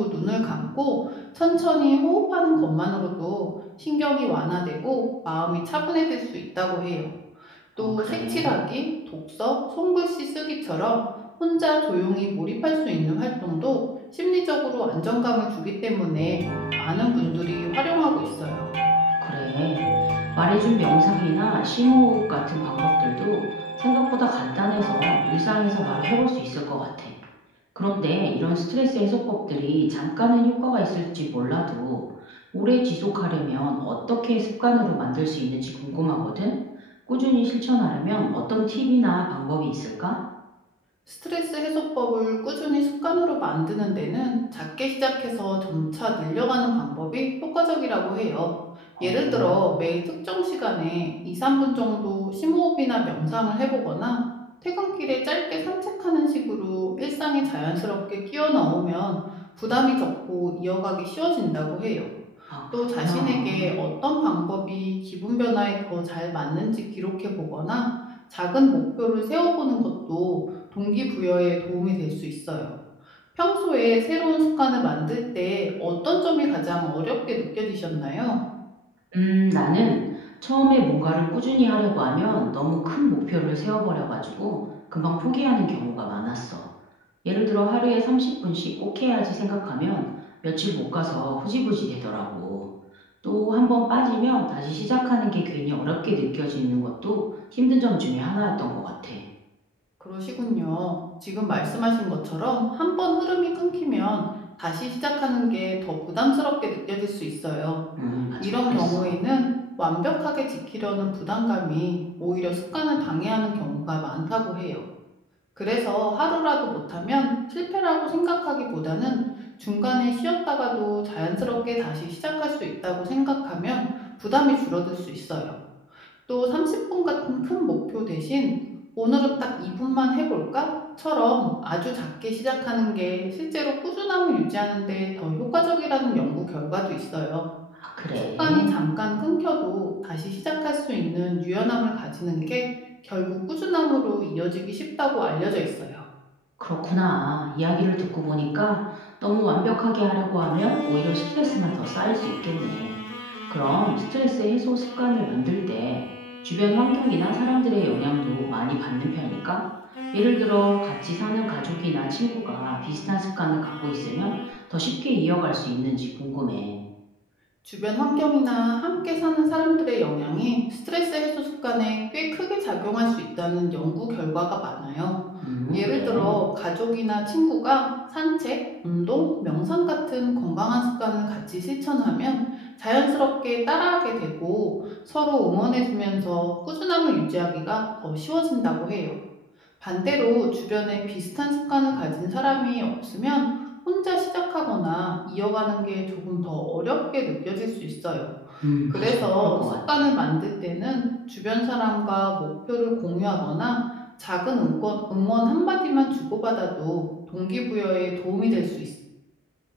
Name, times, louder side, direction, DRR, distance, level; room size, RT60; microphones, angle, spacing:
voice 1, 0.0-3.5 3.8-7.1 7.4-8.9 9.4-11.0 11.4-13.8 14.2-16.4 16.8-18.6 41.2-48.5 49.0-54.2 54.6-59.2 59.6-62.1 62.4-67.9 68.3-72.7 73.4-78.4 100.0-104.2 104.6-107.8 108.4-109.5 109.8-114.8 115.6-119.2 119.6-123.8 124.2-125.5 125.9-128.5 129.0-130.7 131.0-137.4 138.4-142.7 143.0-146.0 167.7-177.9 178.1-178.6 178.8-184.7 185.1-186.5 186.8-189.1 189.8-193.5 193.9-198.6 198.9-199.6 199.9-203.8 204.2-207.0 207.3-209.0, equal, ahead, -5 dB, 0.7 m, -24 dB
voice 2, 7.8-8.6 19.2-23.4 23.8-27.1 27.8-36.5 37.1-40.2 49.0-49.7 62.5-63.7 79.1-84.6 84.9-86.7 87.2-90.0 90.4-92.7 93.2-97.2 97.5-99.2 108.0-109.1 137.8-138.7 146.6-153.0 153.2-156.0 156.4-159.6 160.1-166.8 175.4-176.4 198.6-200.1, equal, 75° right, -2 dB, 0.9 m, -24 dB
Doppler Bells, 16.2-26.2, right 1 dB, 30° right, 0.3 m, -26 dB
sound 1, 150.4-154.4 154.8-159.6 159.9-163.3 163.6-164.5, left 1 dB, 65° left, 0.7 m, -37 dB
5.6 x 2.1 x 2.3 m, 0.94 s
head